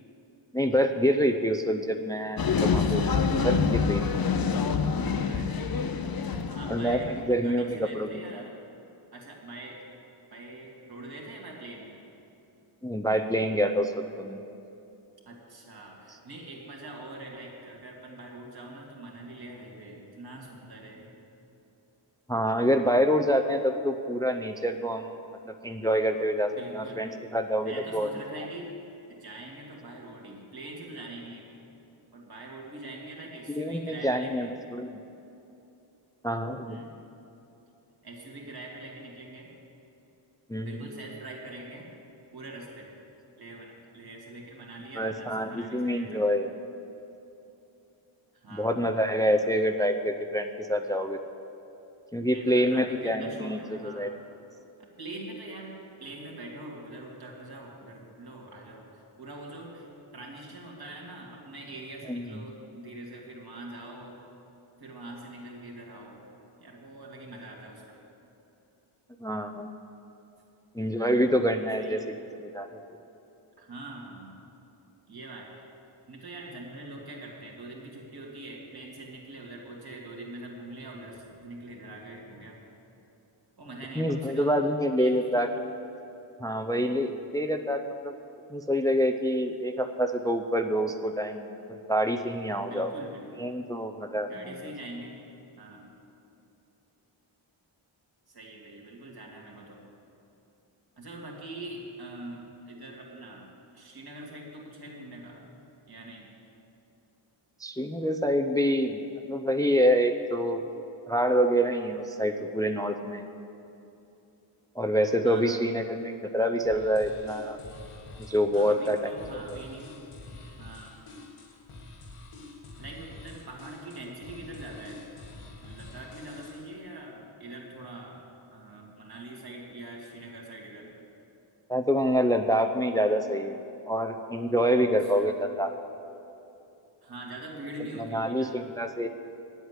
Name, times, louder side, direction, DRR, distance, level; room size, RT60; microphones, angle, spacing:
voice 1, 0.5-4.2 6.7-7.0 7.3-8.4 12.8-14.4 22.3-25.1 25.5-28.1 33.5-35.0 36.2-36.8 40.5-40.9 45.0-46.5 48.5-51.2 52.1-54.1 62.1-62.4 69.2-69.7 70.7-72.1 72.4-72.8 84.0-85.5 86.4-88.1 88.5-92.9 93.4-94.3 107.6-109.0 109.3-110.6 111.1-113.3 114.8-117.6 118.2-119.1 119.5-119.6 131.7-133.6 133.9-135.7 137.9-139.1, equal, 10° left, 6 dB, 0.4 m, -27 dB
sound 1, 2.4-7.1, left 5 dB, 45° left, 0.7 m, -26 dB
voice 2, 2.5-3.5 5.2-8.6 9.1-9.8 10.3-11.9 15.2-21.1 26.6-27.1 27.6-28.7 29.1-31.5 32.1-34.5 36.7-37.0 38.0-39.5 40.6-41.9 42.3-42.9 43.4-46.2 48.3-48.9 52.3-54.1 55.0-59.9 60.1-64.2 64.8-66.3 66.6-68.0 71.8-72.1 73.6-74.4 75.1-75.6 76.1-82.6 83.6-84.7 85.0-85.6 92.6-93.5 94.3-95.2 95.6-95.9 98.3-99.9 101.0-105.5 105.9-106.3 115.2-115.7 118.5-119.9 120.6-121.0 122.8-125.1 125.6-128.2 128.5-130.9 134.7-135.3 137.0-138.7, right 2 dB, 50° right, -1 dB, 2.3 m, -43 dB
sound 2, 116.6-126.7, left 2 dB, 85° left, 1.5 m, -47 dB
9.9 x 8.1 x 9.6 m, 2.8 s
wide cardioid pair, 105°, 49 cm